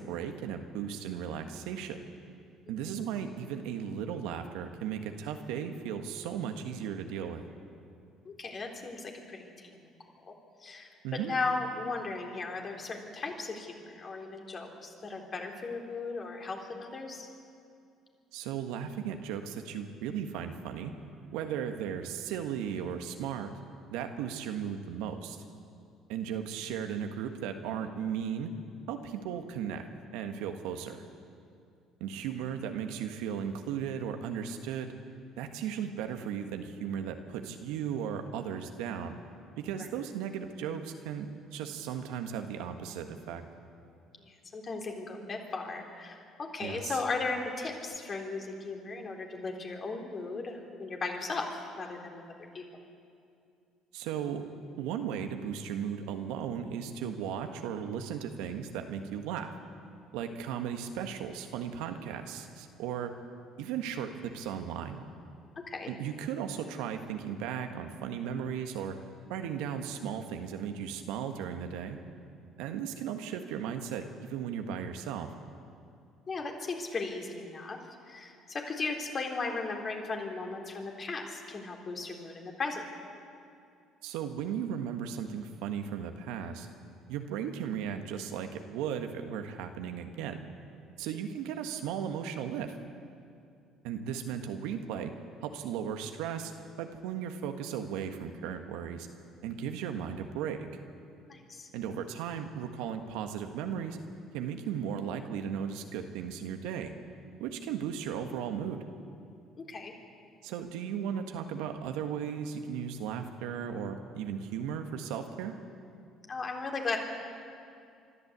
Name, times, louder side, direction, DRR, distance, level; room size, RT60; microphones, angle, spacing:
voice 1, 0.0-2.0 2.7-7.4 11.0-11.3 18.3-20.9 21.3-23.5 23.9-25.4 26.1-28.5 28.9-31.0 32.0-34.9 35.4-39.2 39.6-43.4 46.6-47.0 53.9-54.4 54.8-59.5 60.1-63.1 63.6-65.0 65.9-69.0 69.3-72.0 72.6-75.3 84.0-86.7 87.1-90.4 91.0-92.7 93.8-95.1 95.4-96.5 96.8-99.1 99.4-100.7 101.7-104.0 104.3-106.9 107.4-108.8 110.4-115.5, right 8 dB, 75° right, 6 dB, 1.5 m, -36 dB
voice 2, 8.2-9.8 10.2-10.3 10.6-17.3 39.8-39.9 44.2-52.2 52.5-52.8 65.6-65.9 76.3-77.8 78.1-82.9 91.1-91.2 101.3-101.7 109.7-109.9 116.3-117.0, left 3 dB, 40° left, 1 dB, 3.7 m, -36 dB
25.0 x 12.5 x 8.1 m, 2.4 s
hypercardioid pair, 65°, 0 cm